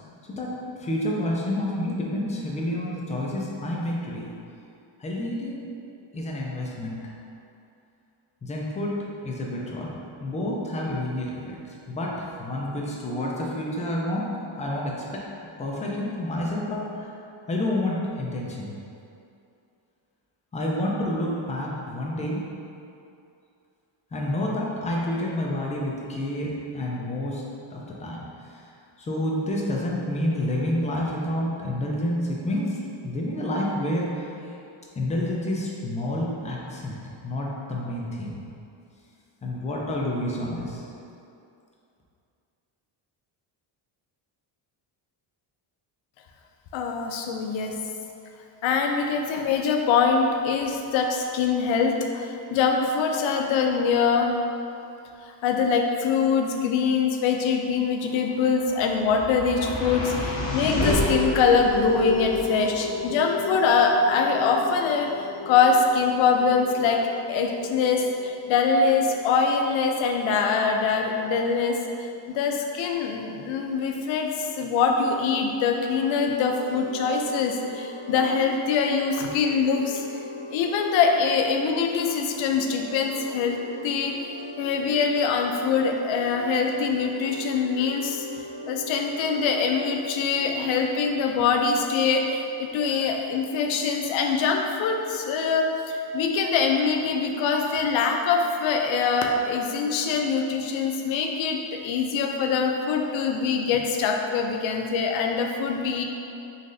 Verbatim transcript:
So the future version of me depends heavily on the choices I make today. Healthy eating is an investment. Junk food is a withdrawal. Both have immediate effects, but one builds towards the future I want. I won't expect perfection for myself, but I don't want intention. I want to look back one day and know that I treated my body with care and most of the time. So this doesn't mean living life without indulgence. It means living a life where indulgence is small accent, not the main thing. And what are your views on this? Uh, so yes, and we can say major point is that skin health. Junk foods are the near other like fruits, greens, veg- green vegetables, and water-rich foods make the skin color glowing and fresh. Junk food uh, I often uh, cause skin problems like itchiness, dullness, oiliness, and da- da- dullness. The skin mm, reflects what you eat. The cleaner the food choices, the healthier your skin looks. Even the uh, immunity systems depends healthy heavily on food. Uh, healthy nutrition means uh, strengthen the immunity, helping the body stay to uh, infections. And junk foods uh, weaken the immunity because the lack of uh, uh, essential nutrition make it easier for the food to be get stuck. uh, We can say, and the food we eat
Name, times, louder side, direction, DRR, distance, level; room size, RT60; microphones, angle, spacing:
voice 1, 0.3-4.3 5.0-5.7 6.1-7.1 8.4-9.9 10.2-14.3 14.6-17.1 17.5-18.7 20.5-22.4 24.1-27.4 27.7-28.7 29.0-34.5 35.0-37.0 37.2-38.4 39.4-40.9, left 1 dB, 15° left, -3 dB, 0.3 m, -29 dB
voice 2, 46.7-47.8 48.6-54.4 55.2-80.0 80.5-106.0, left 5 dB, 70° left, 3 dB, 0.5 m, -24 dB
sound 1, 58.2-70.6, left 1 dB, 35° left, 0.8 m, -32 dB
sound 2, 76.3-90.7, right 1 dB, 50° right, 0.7 m, -39 dB
3.9 x 3.1 x 2.6 m, 2.6 s
cardioid pair, 130°, 48 cm